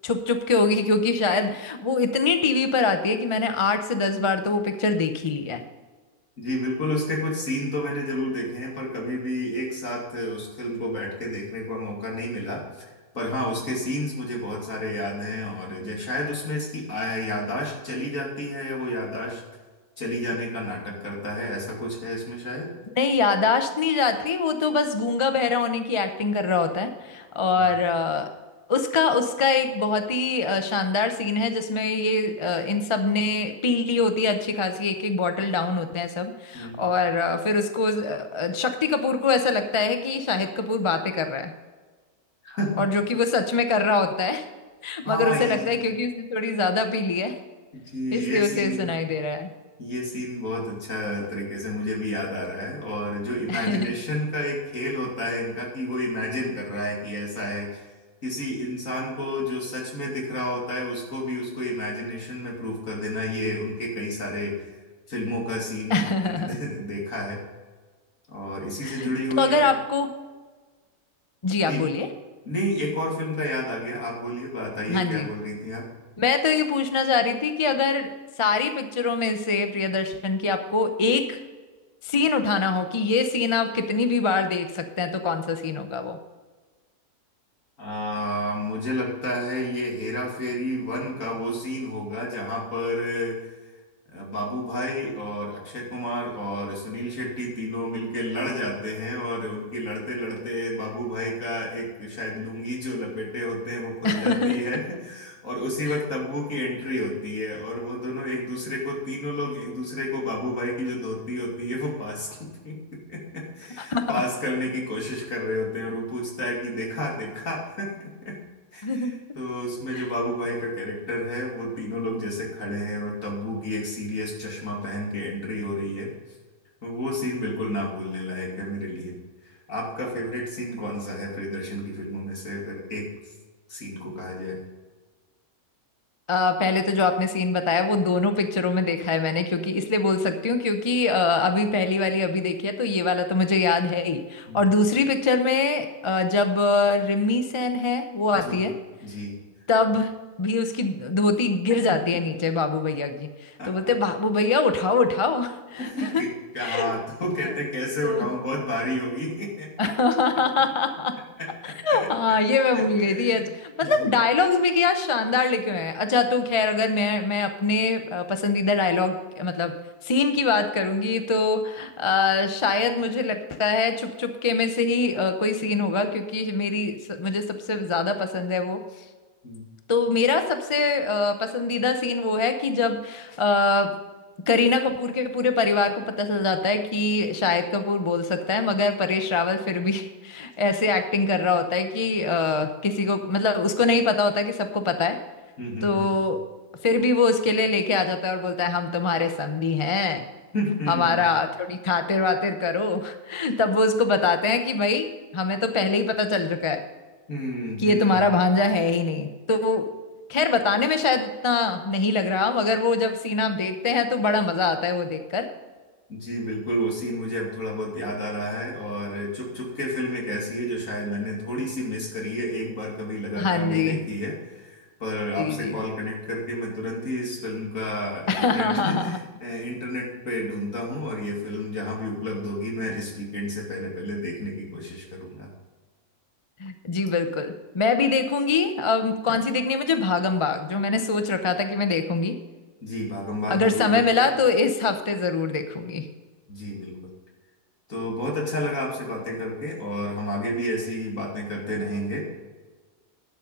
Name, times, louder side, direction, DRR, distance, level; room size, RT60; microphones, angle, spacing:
voice 1, 0.0-5.6 23.0-28.3 28.7-41.5 42.8-44.5 44.8-47.3 48.1-49.5 53.5-53.9 65.9-66.5 68.8-69.1 69.4-70.1 71.4-72.1 74.9-75.3 76.2-78.1 78.4-81.4 82.0-86.2 104.0-104.8 105.9-106.0 113.8-114.2 118.8-119.1 119.9-120.0 136.3-148.7 149.7-150.1 150.4-156.2 156.6-156.9 157.4-157.5 158.0-158.3 159.8-161.2 161.6-169.7 170.0-178.8 179.9-184.0 184.5-195.2 195.8-196.4 196.8-200.2 200.9-206.8 207.8-209.9 210.3-215.5 223.4-224.0 225.4-225.8 228.3-229.2 236.6-242.3 243.5-246.1, left 4 dB, 35° left, 8 dB, 0.5 m, -23 dB
voice 2, 6.4-12.7 13.1-19.4 20.0-22.7 27.5-27.7 36.5-36.8 42.4-42.9 45.0-45.7 47.7-49.1 49.8-57.9 58.2-64.7 65.1-67.4 68.3-69.7 71.7-71.8 72.5-75.9 87.8-93.4 94.1-112.8 113.1-117.9 118.2-118.4 118.7-126.1 126.8-133.1 133.7-134.6 144.5-144.6 148.3-148.6 149.0-149.4 151.9-152.2 153.6-153.9 155.8-159.7 161.4-162.4 162.7-163.4 163.8-164.2 179.4-179.7 195.6-196.1 200.5-201.3 207.3-208.3 216.1-235.5 239.3-239.4 242.8-244.3 246.5-247.0 247.9-252.2, left 1 dB, 60° left, -2 dB, 3.0 m, -30 dB
11.5 x 7.0 x 5.3 m, 1.4 s
omnidirectional pair, 1.6 m